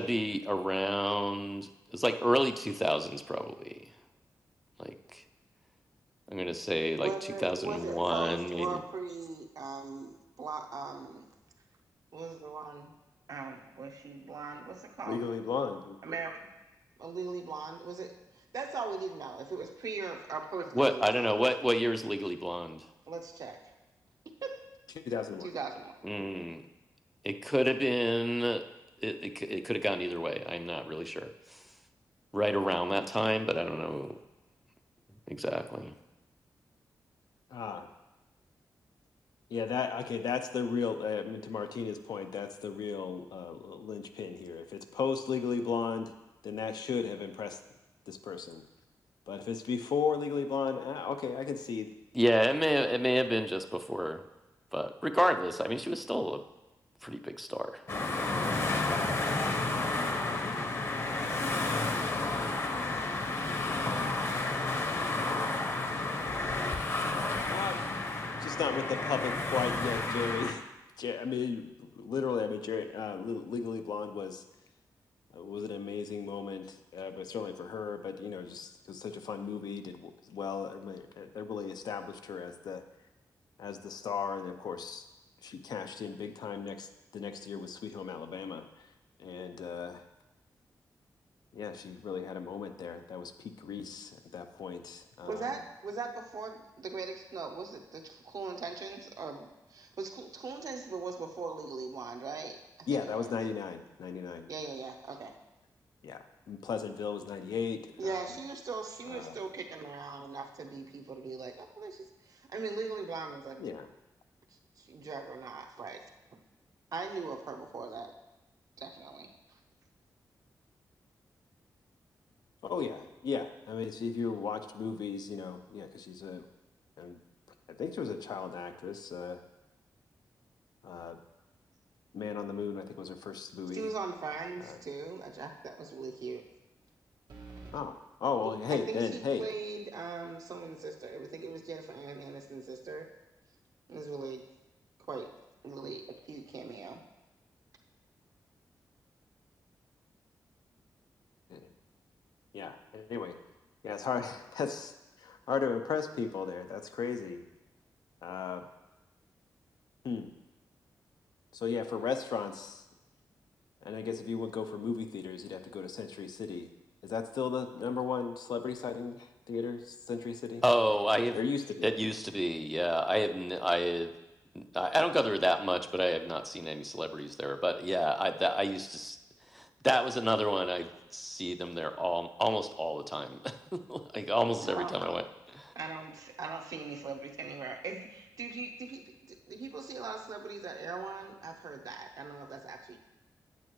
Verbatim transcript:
Be around, it's like early two thousands probably. Like, I'm going to say like was two thousand one. It, was it maybe. Pretty, um, blo- um, what was the one? Um, was she blonde? What's it called? Legally Blonde. American. Oh, Legally Blonde. Was it? That's all we didn't know. If it was pre or, or post. What? I don't know. What What year is Legally Blonde? Let's check. two thousand one. two thousand one. Mm, it could have been. It, it it could have gone either way. I'm not really sure. Right around that time, but I don't know exactly. Ah. Yeah, that okay. That's the real. Uh, to Martina's point, that's the real uh, linchpin here. If it's post Legally Blonde, then that should have impressed this person. But if it's before Legally Blonde, ah, okay, I can see. Yeah, it may it may have been just before, but regardless, I mean, she was still a pretty big star. Not with the public quite yet, Jerry. Jerry. I mean, literally, I mean, Jerry, uh, Legally Blonde was uh, was an amazing moment, uh, but certainly for her. But you know, just it was such a fun movie. Did well. It really established her as the as the star, and of course, she cashed in big time next the next year with Sweet Home Alabama, and uh, yeah, she really had a moment there. That was peak Grease at that point. Um, was that was that before The Great Ex- No, was it The Cool Intentions? Or was Cool, cool Intentions was before Legally Blonde, right? Yeah, that was ninety-nine. ninety-nine. Yeah, yeah, yeah. Okay. Yeah, and Pleasantville was ninety-eight. Yeah, um, she was still she was uh, still kicking around enough to be people to be like, oh, this is. I mean, Legally Blonde was like, yeah, juggernaut, right? I knew of her before that, definitely. Oh yeah, yeah. I mean, if you watched movies, you know, yeah, because she's a, I think she was a child actress. Uh, uh, Man on the Moon, I think, was her first movie. She was on Friends too. That was really cute. Oh, oh, well, hey, I think then, she hey. played um, someone's sister. I think it was Jennifer Aniston's sister. It was really quite, really a cute cameo. Yeah. Anyway, yeah, it's hard. That's hard to impress people there. That's crazy. Uh, hmm. So yeah, for restaurants, and I guess if you would go for movie theaters, you'd have to go to Century City. Is that still the number one celebrity sighting theater, Century City? Oh, I have, there used to be. It used to be. Yeah, I have. I I don't go there that much, but I have not seen any celebrities there. But yeah, I that, I used to. That was another one. I see them there all almost all the time, like almost every time I went. I don't. I don't see any celebrities anywhere. If, do you? Do, do, do people see a lot of celebrities at Erewhon? I've heard that. I don't know if that's actually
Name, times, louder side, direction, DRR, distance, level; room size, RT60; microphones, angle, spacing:
voice 1, 0.0-3.8 4.8-5.2 6.3-7.1 7.4-8.8 20.7-22.9 26.0-26.6 27.2-28.6 29.0-31.3 32.3-34.2 35.3-35.9 52.1-54.2 54.7-56.4 57.0-57.8 170.6-171.4 171.8-174.1 174.5-179.2 179.5-185.2 185.5-185.7, equal, ahead, 8 dB, 0.4 m, -30 dB
voice 2, 7.0-11.2 12.1-12.9 13.3-15.2 16.0-16.5 17.0-21.3 23.1-23.6 24.4-24.5 25.4-25.9 95.2-103.3 104.5-105.3 108.0-113.7 114.8-116.0 116.9-118.1 118.8-119.3 133.7-136.4 138.4-143.1 143.9-144.4 145.1-145.3 145.6-147.0 184.6-184.9 185.7-193.0, right 4 dB, 60° right, 3 dB, 0.8 m, -40 dB
voice 3, 15.0-16.0 25.0-25.5 37.5-37.9 39.5-46.1 46.4-47.6 48.1-48.6 49.3-51.9 67.5-67.8 68.4-70.7 71.0-74.4 75.3-82.8 83.6-85.0 85.4-86.9 87.1-88.7 89.2-90.0 91.5-95.5 102.9-104.5 106.0-108.3 109.1-109.3 113.6-113.9 122.6-126.5 127.0-127.2 127.8-129.4 130.8-131.2 132.1-133.9 134.7-134.8 137.7-139.4 151.5-151.7 152.5-153.4 153.8-154.9 155.2-157.4 158.2-158.7 160.0-160.3 161.5-162.8 163.8-166.7 167.0-170.6 171.3-171.9, left 6 dB, 85° left, 9 dB, 0.5 m, -36 dB
sound 1, 57.9-70.5, left 2 dB, 40° left, 0.8 m, -31 dB
sound 2, 134.3-134.6 135.0-135.1 137.3-137.8, right 3 dB, 85° right, 1.2 m, -49 dB
8.5 x 8.2 x 3.1 m, 1.0 s
wide cardioid pair, 105°, 7 cm